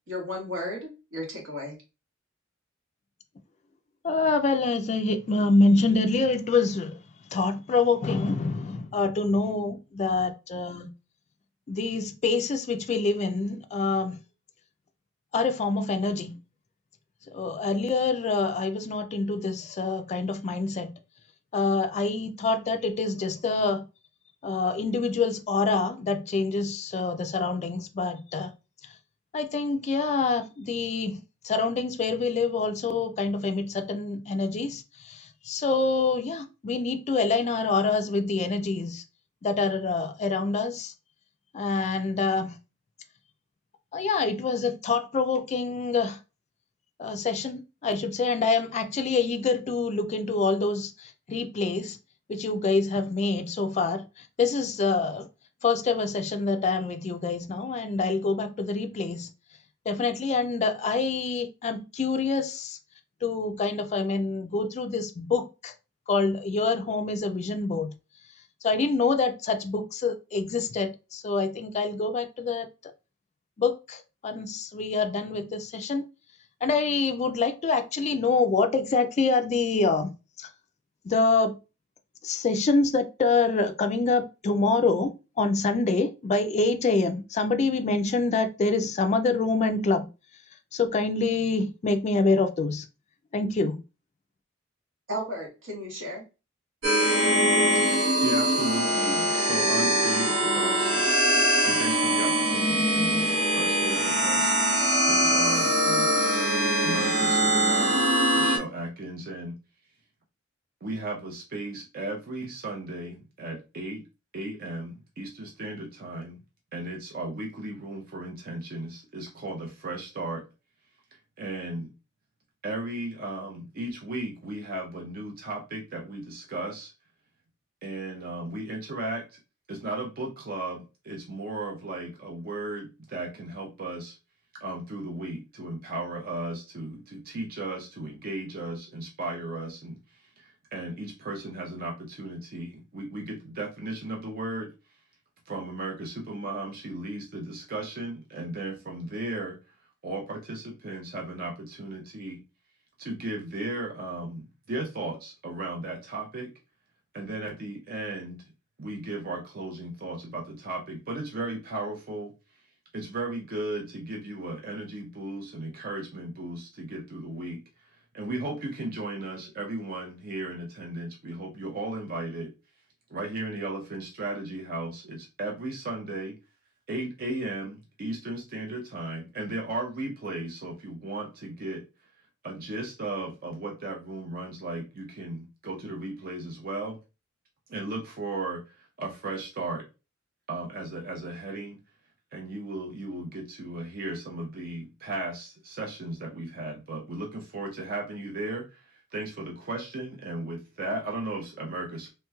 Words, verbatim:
Your one word, your takeaway. Uh, well, as I uh, mentioned earlier, it was thought provoking uh, to know that uh, these spaces which we live in um are a form of energy. So earlier, uh, I was not into this uh, kind of mindset. Uh, I thought that it is just the uh, individual's aura that changes uh, the surroundings, but uh, I think, yeah, the surroundings where we live also kind of emit certain energies. So, yeah, we need to align our auras with the energies that are uh, around us. And uh, yeah, it was a thought provoking uh, session, I should say. And I am actually eager to look into all those replays which you guys have made so far. This is uh, first ever session that I am with you guys now, and I'll go back to the replays definitely. And uh, I am curious to kind of, I mean, go through this book called Your Home is a Vision Board. So I didn't know that such books uh, existed. So I think I'll go back to that book once we are done with this session. And I would like to actually know what exactly are the uh, the sessions that are coming up tomorrow on Sunday by eight a m. Somebody we mentioned that there is some other room and club. So kindly make me aware of those. Thank you. Albert, can you share? Yeah, absolutely. So honestly, uh, and thanks for the opportunity to participate with us. These are America Supermodel, Michelle Atkins, and we have a space every Sunday at eight a m. Eastern Standard Time, and it's our weekly room for intentions. It's called a Fresh Start, and every um, each week we have a new topic that we discuss, and um, we interact. It's not a book club. It's more of like a word that can help us um, through the week, to empower us, to to teach us, to engage us, inspire us, and and each person has an opportunity. We we get the definition of the word from America Supermom. She leads the discussion, and then from there, all participants have an opportunity to give their um, their thoughts around that topic, and then at the end we give our closing thoughts about the topic. But it's very powerful. It's very good to give you an energy boost, an encouragement boost to get through the week. And we hope you can join us, everyone here in attendance. We hope you're all invited right here in the Elephant Strategy House. It's every Sunday, eight a m. Eastern Standard Time. And there are replays, so if you want to get a gist of, of what that room runs like, you can go to the replays as well and look for a fresh start um, as a as a heading, and you will you will get to uh, hear some of the past sessions that we've had. But we're looking forward to having you there. Thanks for the question. And with that, I don't know if America's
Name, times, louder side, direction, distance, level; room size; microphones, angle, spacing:
voice 1, 0.1-1.7 95.1-96.3, left 1 dB, 75° right, 1.4 m, -34 dB
voice 2, 4.0-7.0 7.3-10.9 11.7-14.2 15.3-16.4 17.3-20.9 21.5-23.8 24.4-28.5 29.3-31.2 31.4-39.0 39.4-40.9 41.5-42.6 43.9-46.2 47.0-52.0 52.3-54.0 54.4-55.3 55.6-59.3 59.9-62.8 63.2-65.7 66.1-67.9 68.6-72.7 73.6-76.1 76.6-80.1 80.4-80.5 81.1-81.5 82.2-90.1 90.7-92.9 93.3-93.8, left 4 dB, 35° left, 0.3 m, -26 dB
sound 1, 96.8-108.6, right 1 dB, 90° right, 1.1 m, -23 dB
voice 3, 98.2-100.9 101.6-104.6 105.1-106.2 106.8-108.0 108.3-109.6 110.8-114.1 114.3-116.4 116.7-120.4 121.1-121.9 122.6-126.9 127.8-129.4 129.7-134.2 134.6-144.7 145.5-149.6 150.0-152.4 153.0-156.5 157.1-158.4 158.8-162.3 162.9-167.6 168.1-172.5 173.1-176.3 176.9-181.8 182.4-187.0 187.7-189.8 190.5-191.8 192.3-202.1, right 2 dB, 45° right, 0.5 m, -35 dB
3.1 x 2.9 x 2.2 m
head